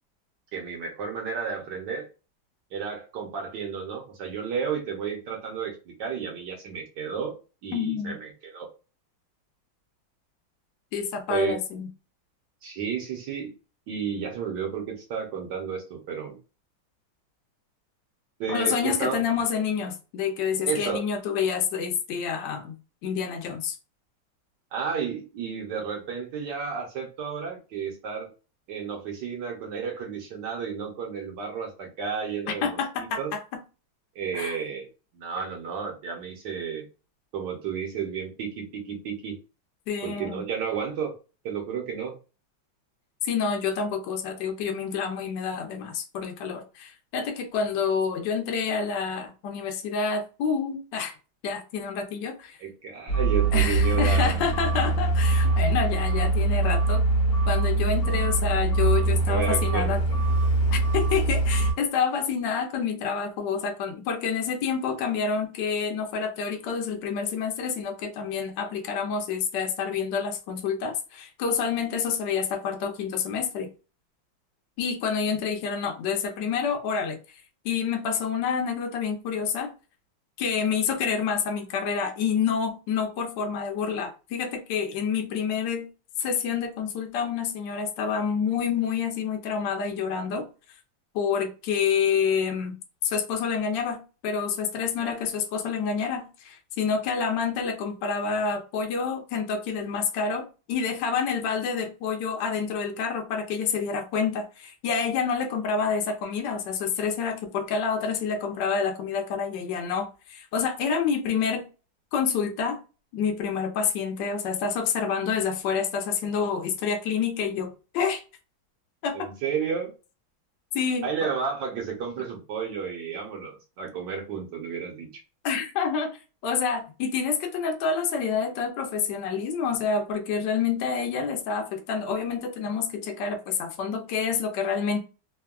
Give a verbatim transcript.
que mi mejor manera de aprender era compartiendo, ¿no? O sea, yo leo y te voy tratando de explicar y a mí ya se me quedó y se me quedó. Sí, está padre, Eh, sí. sí, sí, sí. Y ya se me olvidó por qué te estaba contando esto, pero O los de que sueños que estaba... tenemos de niños, de que dices que de Eso. niño tú veías este, a Indiana Jones. Ah, y, y de repente ya acepto ahora que estar en oficina con aire acondicionado y no con el barro hasta acá lleno de mosquitos. Eh, no, no, no, ya me hice, como tú dices, bien piqui, piqui, piqui, porque no, Sí. ya no aguanto, te lo juro que no. Sí, no, yo tampoco, o sea, te digo que yo me inflamo y me da de más por el calor. Fíjate que cuando yo entré a la universidad, uh, ah, ya tiene un ratillo. Ay, cállate, señora. Bueno, ya, ya tiene rato. Cuando yo entré, o sea, yo, yo A estaba ver, fascinada. cuenta. Estaba fascinada con mi trabajo, o sea, con, porque en ese tiempo cambiaron que no fuera teórico desde el primer semestre, sino que también aplicáramos este, a estar viendo las consultas, que usualmente eso se veía hasta cuarto o quinto semestre. Y cuando yo entré dijeron, no, desde el primero, órale. Y me pasó una anécdota bien curiosa que me hizo querer más a mi carrera y no, no por forma de burla. Fíjate que en mi primera sesión de consulta una señora estaba muy, muy así, muy traumada y llorando porque mm, su esposo le engañaba, pero su estrés no era que su esposo le engañara, sino que al amante le compraba pollo Kentucky del más caro y dejaban el balde de pollo adentro del carro para que ella se diera cuenta. Y a ella no le compraba de esa comida, o sea, su estrés era que porque a la otra sí le compraba de la comida cara y a ella no. O sea, era mi primer consulta, mi primer paciente, o sea, estás observando desde afuera, estás haciendo historia clínica y yo, ¿qué? ¿En serio? Sí. Ahí le va para que se compre su pollo y vámonos a comer juntos, le hubieras dicho. O sea, y tienes que tener toda la seriedad y todo el profesionalismo, o sea, porque realmente a ella le estaba afectando. Obviamente tenemos que checar pues a fondo qué es lo que realmente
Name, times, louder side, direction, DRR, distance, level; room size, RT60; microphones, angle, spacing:
voice 1, 0.5-2.1 2.7-7.3 7.6-8.7 11.3-11.5 12.6-13.5 13.9-16.4 18.4-19.2 20.7-21.0 24.7-28.3 28.7-33.3 34.1-34.9 35.1-36.9 37.3-39.4 40.0-41.1 41.4-42.1 52.6-54.4 59.3-59.9 119.1-119.9 121.0-125.1, right 6 dB, 70° right, 1 dB, 1.3 m, -32 dB
voice 2, 7.7-8.2 10.9-11.9 18.5-22.7 23.0-23.8 32.6-33.6 34.3-34.6 39.9-40.4 43.2-51.1 51.4-52.6 53.5-57.1 57.5-60.0 60.7-73.7 74.8-77.2 77.6-79.7 80.4-85.9 86.2-90.5 91.1-92.8 93.0-111.6 112.1-112.8 113.1-117.7 117.9-118.2 119.0-119.3 120.7-121.1 125.4-135.0, left 6 dB, 70° left, 4 dB, 1.2 m, -28 dB
sound 1, 53.1-61.7, right 2 dB, 40° left, 1.2 m, -23 dB
3.4 x 2.2 x 2.3 m, 0.33 s
omnidirectional pair, 2.2 m